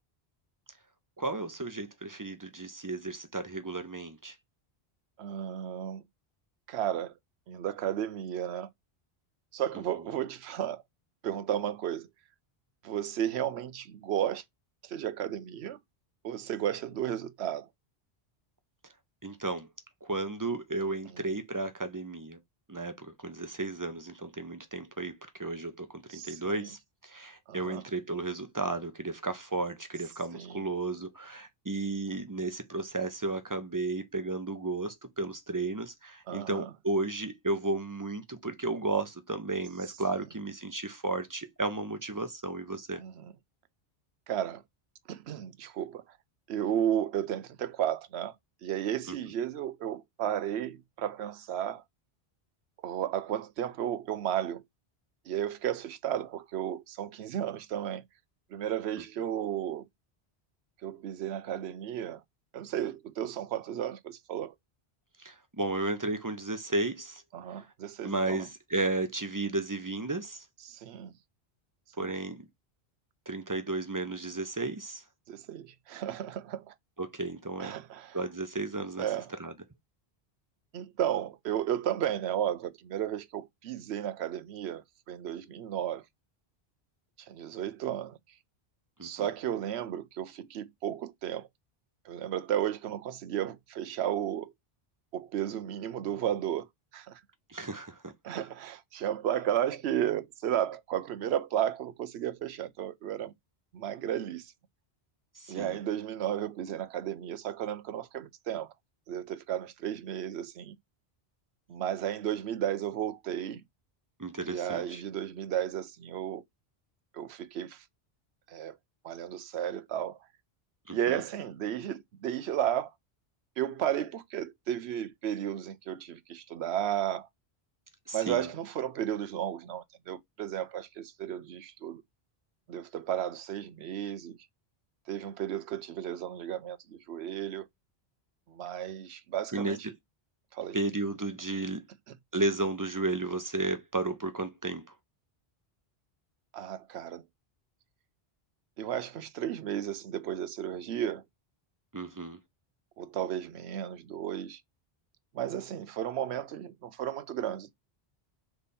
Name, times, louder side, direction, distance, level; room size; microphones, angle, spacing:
voice 1, 1.2-4.4 19.2-19.7 20.0-22.4 22.7-43.0 49.1-49.2 65.2-67.2 67.5-67.7 68.0-70.4 72.0-72.5 73.3-75.0 77.0-77.8 78.1-79.1 79.4-79.5 89.0-89.3 97.5-98.1 105.4-105.8 114.2-115.0 120.9-121.2 128.1-128.5 139.5-139.8 140.7-141.8 142.3-144.8 151.9-152.4, right 2 dB, 20° right, 0.6 m, -33 dB
voice 2, 5.2-6.0 6.7-7.1 7.5-8.7 9.5-10.8 11.2-12.1 12.8-14.4 14.8-15.8 16.2-17.7 21.1-21.2 26.1-26.7 27.5-27.8 30.3-30.6 36.3-36.7 43.0-43.3 44.3-44.6 45.1-46.0 46.5-48.3 48.6-51.8 52.8-54.6 55.3-58.0 58.5-59.9 60.8-62.2 62.5-64.5 67.3-68.4 70.6-71.1 75.3-76.7 77.6-78.2 79.0-79.3 80.7-86.0 87.2-88.2 89.0-91.5 92.0-94.5 95.1-96.7 96.9-97.2 98.2-103.3 103.7-104.5 105.5-108.7 109.1-110.8 111.7-113.6 114.4-116.4 117.1-117.8 118.5-118.8 119.0-120.2 120.9-122.9 123.6-127.3 128.1-132.0 132.7-134.4 135.1-137.7 138.5-139.8 140.5-140.8 146.5-147.2 148.8-151.2 153.0-154.6 155.3-157.7, right 10 dB, 80° right, 0.9 m, -33 dB
3.4 x 3.4 x 4.1 m
omnidirectional pair, 1.1 m